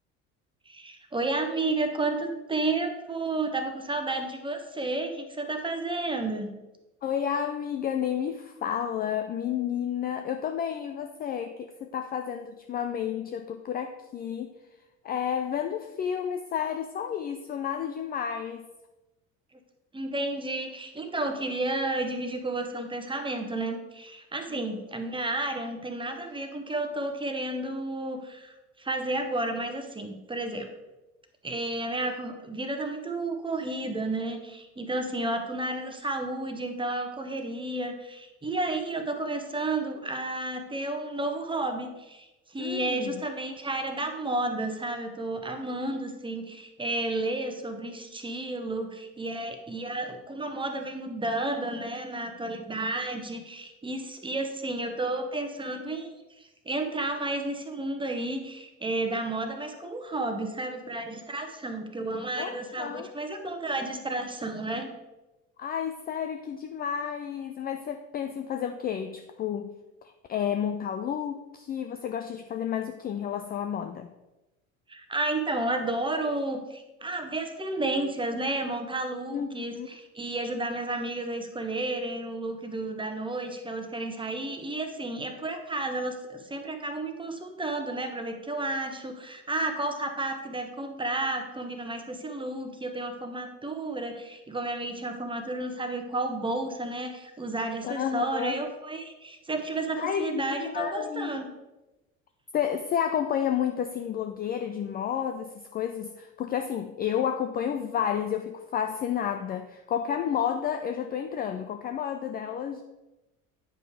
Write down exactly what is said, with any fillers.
Oi, amiga, quanto tempo? Tava com saudade de você. O que que você tá fazendo? Oi, amiga, nem me fala. Menina, eu tô bem, e você? O que que você tá fazendo ultimamente? Eu tô por aqui, é, vendo filme, série, só isso, nada demais. Entendi. Então, eu queria dividir com você um pensamento, né? Assim, a minha área não tem nada a ver com o que eu tô querendo fazer agora, mas assim, por exemplo, é, a minha cor- vida tá muito corrida, né? Então, assim, eu atuo na área da saúde, então é uma correria. E aí eu tô começando a ter um novo hobby, que é Hum, justamente a área da moda, sabe? Eu tô amando, assim, é, ler sobre estilo e, é, e a, como a moda vem mudando, né, na atualidade. E, s- e assim, eu tô pensando em entrar mais nesse mundo aí, é, da moda, mas como hobby, sabe? Para distração, porque eu amo a área da saúde, aham. mas é bom ter uma distração, né? Ai, sério, que demais! Mas você pensa em fazer o quê? Tipo, é, montar look? Você gosta de fazer mais o quê em relação à moda? Ah, então, adoro ah, ver as tendências, né? Montar looks Uhum. e ajudar minhas amigas a escolherem o look do, da noite que elas querem sair. E assim, é por acaso, elas sempre acabam me consultando, né? Pra ver o que eu acho. Ah, qual sapato que deve comprar, que combina mais com esse look. Eu tenho uma formatura, e como minha amiga tinha uma formatura, eu não sabia qual bolsa, né? Usar de acessório. Aí Aham. eu fui, sempre tive essa Ai, que facilidade e tô demais! gostando. Você acompanha muito assim blogueira de moda, essas coisas? Porque assim, eu acompanho várias e eu fico fascinada. Qualquer moda eu já tô entrando, qualquer moda delas.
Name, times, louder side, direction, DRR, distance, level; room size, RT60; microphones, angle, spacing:
voice 1, 0.7-6.5 19.9-30.7 31.4-42.3 42.5-56.1 56.4-64.9 74.9-101.5, right 2 dB, 10° right, 6 dB, 1.2 m, -32 dB
voice 2, 7.0-14.5 15.0-18.6 24.5-24.8 42.6-43.2 62.4-63.1 65.6-69.7 70.3-74.1 79.3-79.5 79.8-79.9 97.8-98.6 100.0-101.3 102.5-112.8, left 8 dB, 25° left, 7 dB, 0.4 m, -31 dB
9.5 x 5.3 x 5.0 m, 1.0 s
figure-of-eight pair, 60°, 40 cm